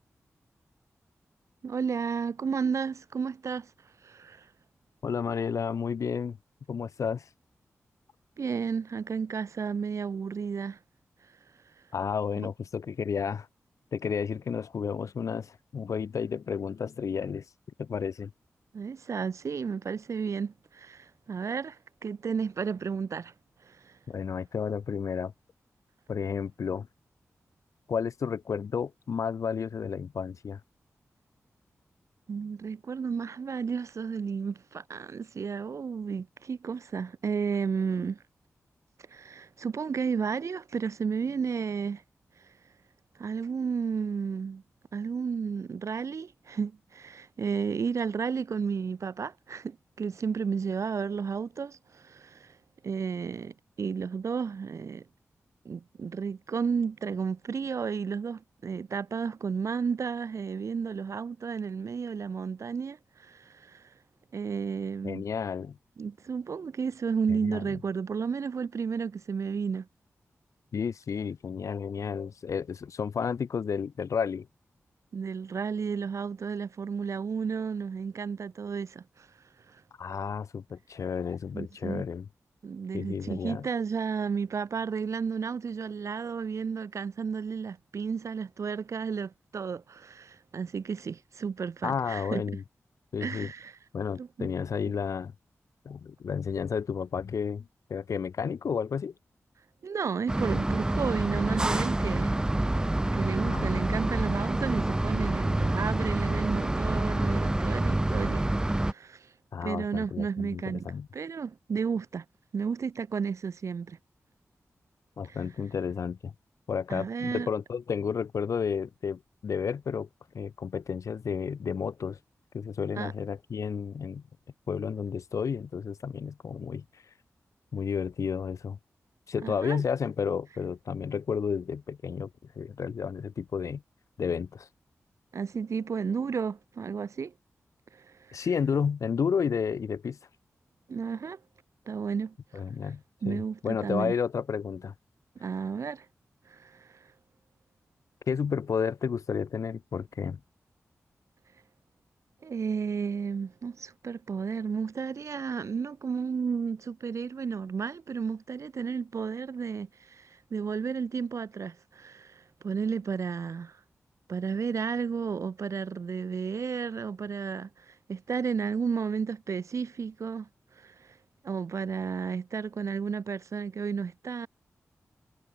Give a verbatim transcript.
Hola, ¿cómo andás? ¿Cómo estás? Hola Mariela, muy bien, ¿cómo estás? Bien, acá en casa, media aburrida. Ah, bueno, justo que quería, te quería decir que nos juguemos unas, un jueguito ahí de preguntas triviales, ¿qué te parece? Esa, sí, me parece bien. A ver, ¿qué tenés para preguntar? Bueno, ahí te va la primera. Por ejemplo, ¿cuál es tu recuerdo más valioso de la infancia? Mm, Recuerdo más valiosos de la infancia. Uy, qué cosa. Em, supongo que hay varios, pero se me viene algún, algún rally. Eh, ir al rally con mi papá, que siempre me llevaba a ver los autos. eh, y los dos eh, recontra con frío y los dos eh, tapados con mantas, eh, viendo los autos en el medio de la montaña. Eh, Genial, Supongo que eso es un lindo genial. recuerdo, por lo menos fue el primero que se me vino. Sí, sí, genial, genial. Eh, s- son fanáticos del, del rally. Del rally de los autos de la Fórmula Uno nos encanta todo eso. Ah, súper chévere, súper Sí. chévere. Sí, Desde sí, genial. chiquita ya mi papá arreglando un auto y yo al lado viendo, alcanzándole las pinzas, las tuercas, lo- todo. Así que sí, súper fan. Ah, bueno, sí, sí. Bueno, tenías ahí la, la enseñanza de tu papá que que era que mecánico o algo así. No, es por, por hobby nomás de él que, que le gusta, le encantan los autos y se pone, abre, ve el motor, bueno, todo eso. Ah, Pero no, bastante, no es bastante mecánico. interesante. Pero le gusta, me gusta y está con eso siempre. Bastante interesante. Por A acá de ver, pronto tengo un recuerdo de, de, de ver, pero eh, competencias de, de motos que se suelen ah, hacer aquí en, en el pueblo en donde estoy, entonces también es como muy, muy divertido eso. Se, todavía ajá, se hacen, pero, pero también recuerdo desde pequeño que se realizaban ese tipo de, de eventos. así tipo enduro, algo así. Sí, enduro, enduro y de, y de pista. Ajá, está bueno, Súper genial, me sí. gusta Bueno, te va a también. ir otra pregunta. A ver, ¿Qué superpoder te gustaría tener y por qué? eh, un superpoder. Me gustaría, no como un superhéroe normal, pero me gustaría tener el poder de, de volver el tiempo atrás. Ponerle para, para ver algo o para rever o para estar en algún momento específico o para estar con alguna persona que hoy no está.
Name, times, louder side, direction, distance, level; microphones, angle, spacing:
voice 1, 1.6-3.7 4.0-4.5 8.4-10.8 12.4-12.5 18.7-23.3 23.6-23.9 32.3-38.2 39.1-42.0 43.2-44.6 44.9-52.6 52.8-55.0 55.6-63.8 64.3-65.2 66.0-69.9 75.1-79.3 79.7-79.8 81.5-82.0 82.6-92.4 93.2-93.7 94.2-94.5 99.8-102.4 103.1-109.3 109.6-112.2 112.5-114.0 115.3-115.4 116.9-117.5 123.0-123.1 129.4-129.8 135.3-137.3 137.9-138.5 140.9-141.4 141.9-142.3 143.2-144.1 145.4-146.1 146.5-147.0 152.4-163.8 164.3-170.5 170.8-171.2 171.4-174.5, right 6 dB, 70° right, 7.8 m, -32 dB
voice 2, 5.0-6.4 6.7-7.3 11.9-13.5 13.9-17.4 17.8-18.3 24.1-25.3 26.1-26.9 27.9-30.6 65.0-65.8 67.3-67.8 70.7-74.5 80.0-82.3 82.9-83.7 91.8-92.6 93.1-93.5 93.9-95.3 95.8-99.1 103.4-103.8 109.5-111.1 115.2-116.3 116.7-120.1 120.3-122.2 122.5-124.2 124.7-126.8 127.7-128.8 129.3-132.3 132.6-133.8 134.2-134.7 138.3-140.2 142.5-144.9 148.3-150.4, left 6 dB, 80° left, 2.4 m, -32 dB
sound 1, 100.3-108.9, right 1 dB, 15° right, 3.6 m, -27 dB
wide cardioid pair, 140°, 5 cm